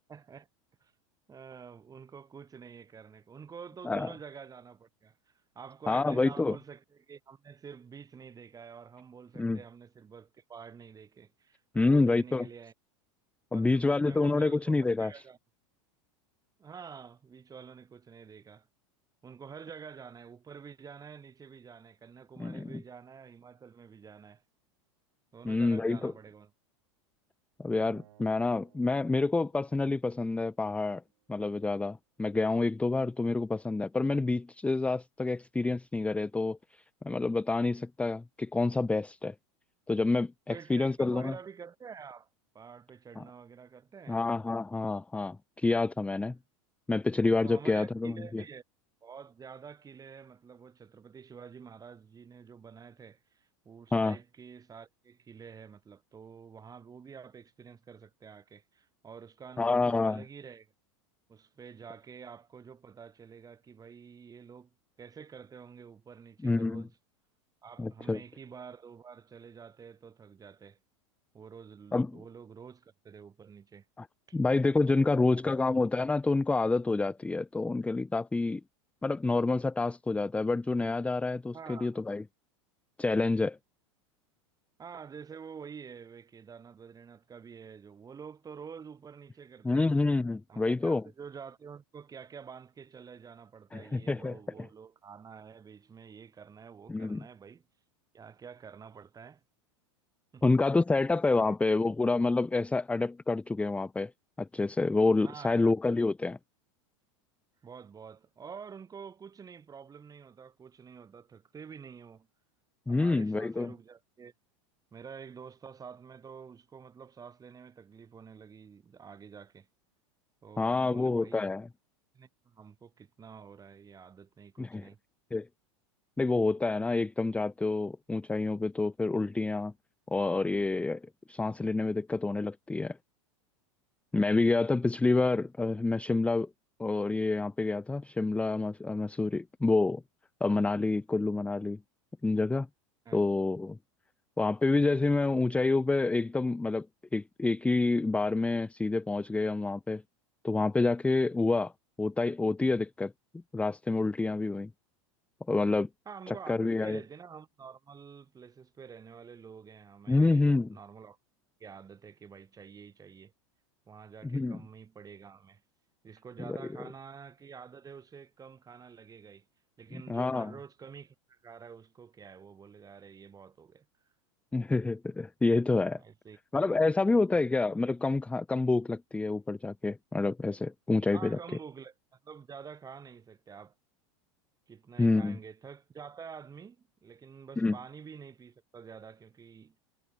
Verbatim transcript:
अ, उनको कुछ नहीं है करने को, उनको तो दोनों हाँ जगह जाना पड़ेगा। आपको हाँ ऐसे वही आप तो। बोल सकते हैं कि हमने सिर्फ बीच नहीं देखा है, और हम बोल सकते हम्म हैं हमने सिर्फ बर्फ के पहाड़ नहीं देखे। दोनों हम्म वही देखने तो। के लिए आए। अब और बीच दोनों वाले तो जगह उन्होंने जाएंगे कुछ तो नहीं हर देखा। जगह जाना। हाँ, बीच वालों ने कुछ नहीं देखा। उनको हर जगह जाना है, ऊपर भी जाना है, नीचे भी जाना है, कन्याकुमारी भी हम्म जाना है, हिमाचल में भी जाना है। दोनों हम्म, जगह वही जाना तो। पड़ेगा उनको। अब यार मैं ना, मैं मेरे को पर्सनली पसंद है पहाड़, मतलब ज्यादा। मैं गया हूँ एक दो बार तो मेरे को पसंद है, पर मैंने बीचेस आज तक एक्सपीरियंस नहीं करे, तो मैं मतलब बता नहीं सकता कि कौन सा बेस्ट है। तो जब मैं फिर एक्सपीरियंस कर ट्रैकिंग लूंगा। वगैरह भी करते हैं आप? पहाड़ पे चढ़ना वगैरह करते हैं? हाँ हाँ हाँ हाँ, किया था मैंने। मैं पिछली बार जब वहाँ गया पे था तो किले मैंने किया। भी है, बहुत ज्यादा किले हैं, मतलब वो छत्रपति शिवाजी महाराज जी ने जो बनाए थे, उस हाँ टाइप के सारे किले हैं, मतलब तो वहाँ वो भी आप एक्सपीरियंस कर सकते हैं आके। और उसका अनुभव कुछ अलग हाँ ही रहेगा। उस पे जाके आपको जो पता चलेगा कि भाई ये लोग कैसे करते होंगे ऊपर नीचे वो हम्म, रोज। आप अच्छा। हम एक ही बार दो बार चले जाते हैं तो थक जाते हैं। वो रोज अब वो लोग रोज करते थे ऊपर नीचे। भाई देखो, जिनका रोज का काम होता है ना तो उनको आदत हो जाती है, तो उनके लिए काफी मतलब नॉर्मल सा टास्क हो जाता है, बट जो नया जा रहा है तो उसके लिए हाँ तो भाई चैलेंज है। हाँ, जैसे वो वही है, वे केदारनाथ बद्रीनाथ का भी है, जो वो लोग तो रोज ऊपर नीचे करते हम्म हैं। हम्म हम्म, वही हमारे तो। यहाँ से जो जाते हैं उनको क्या क्या बांध के चले जाना पड़ता है, ये लो वो लो, खाना है बीच में, ये करना है वो हम्म, करना है भाई, क्या क्या करना पड़ता है। उनका तो सेटअप है वहां पे, वो पूरा मतलब ऐसा अडेप्ट कर चुके हैं वहां पे अच्छे से, वो शायद हाँ, लोकल ही होते हैं। बहुत बहुत, और उनको कुछ नहीं, प्रॉब्लम नहीं होता, कुछ नहीं होता, थकते भी नहीं है वो। हमारी हम्म वही सांसें तो। रुक जाती है। मेरा एक दोस्त था साथ में, तो उसको मतलब सांस लेने में तकलीफ होने लगी आगे जाके। तो हम हाँ वो बोले भाई होता है। नहीं, हमको कितना हो रहा है, ये आदत नहीं कुछ नहीं। नहीं वो होता है ना, एकदम जाते हो ऊंचाइयों पे तो फिर उल्टियाँ और ये सांस लेने में दिक्कत होने लगती है। मैं भी गया था पिछली बार, अ, मैं शिमला और ये यहाँ पे गया था, शिमला मस- मसूरी, वो अ, मनाली, कुल्लू मनाली, इन जगह। हाँ तो वहाँ पे भी जैसे मैं ऊंचाइयों पे एकदम मतलब एक एक ही बार में सीधे पहुंच गए हम वहाँ पे, तो वहाँ पे जाके हुआ, होता ही होती है दिक्कत, रास्ते में उल्टियाँ भी हुई और मतलब हाँ, हमको चक्कर भी आदत नहीं आए। रहती ना, हम नॉर्मल प्लेसेस पे रहने वाले लोग हैं, हमें हम्म हम्म नॉर्मल की आदत है कि भाई चाहिए ही चाहिए। वहां जाके हम्म, कम ही पड़ेगा हमें। जिसको ज्यादा वही वही। खाना की आदत है उसे कम खाना लगेगा ही। लेकिन जो हर हाँ रोज कम ही खाना खा रहा है उसको क्या है, वो बोलेगा अरे ये बहुत हो गया। ये तो है। ऐसे ही। मतलब ऐसा भी होता है क्या, मतलब कम खा, कम भूख लगती है ऊपर जाके, मतलब ऐसे ऊंचाई पे हाँ, कम जाके। भूख लगे, मतलब ज्यादा खा नहीं सकते आप। कितना ही हम्म खाएंगे, थक जाता है आदमी। लेकिन बस हम्म पानी भी नहीं पी सकता ज्यादा, क्योंकि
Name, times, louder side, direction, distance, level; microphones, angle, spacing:
voice 1, 0.1-0.5 0.8-0.9 1.3-12.7 13.5-15.4 16.6-18.7 19.2-24.4 25.3-26.5 40.5-42.3 42.5-44.2 46.0-46.1 47.4-48.6 49.0-60.7 61.3-66.9 67.6-70.8 71.3-73.8 74.3-74.4 75.0-75.6 81.5-82.0 84.8-89.9 90.5-97.6 98.1-99.4 100.3-100.5 101.5-101.6 105.2-105.7 107.6-112.3 112.9-114.3 114.9-119.7 120.4-121.5 122.1-125.0 143.0-143.2 156.1-161.2 161.6-163.3 163.9-165.6 166.0-169.4 169.8-173.9 176.0-176.4 181.1-181.9 182.2-183.7 184.7-189.8, right 6 dB, 20° right, 6.1 m, -48 dB
voice 2, 5.9-6.6 9.4-9.6 11.7-12.5 13.5-15.2 22.4-22.8 25.4-26.1 27.6-31.0 31.3-36.6 37.0-39.3 39.9-41.3 43.2-43.3 44.1-46.4 46.9-48.4 53.9-54.2 59.6-60.2 66.4-66.8 67.8-68.2 71.9-72.2 74.0-74.1 74.3-78.6 79.0-82.2 83.0-83.6 89.6-91.1 93.7-94.4 96.9-97.2 100.4-104.1 104.4-106.4 112.9-113.7 120.6-121.7 124.6-124.9 125.3-125.5 126.2-129.7 130.1-131.0 131.3-133.0 134.1-136.5 136.8-140.0 140.4-141.8 142.2-142.7 143.1-143.8 144.4-146.9 147.1-150.0 150.4-151.7 152.0-153.1 153.5-154.7 155.5-155.9 156.3-157.0 160.1-160.8 164.2-164.6 166.5-166.9 170.1-170.5 174.5-176.0 176.5-181.4 185.0-185.4 187.6-187.8, left 3 dB, 5° left, 0.6 m, -28 dB
Acoustic guitar, 27.7-31.0, right 15 dB, 75° right, 7.2 m, -61 dB
hypercardioid pair, 110°, 16 cm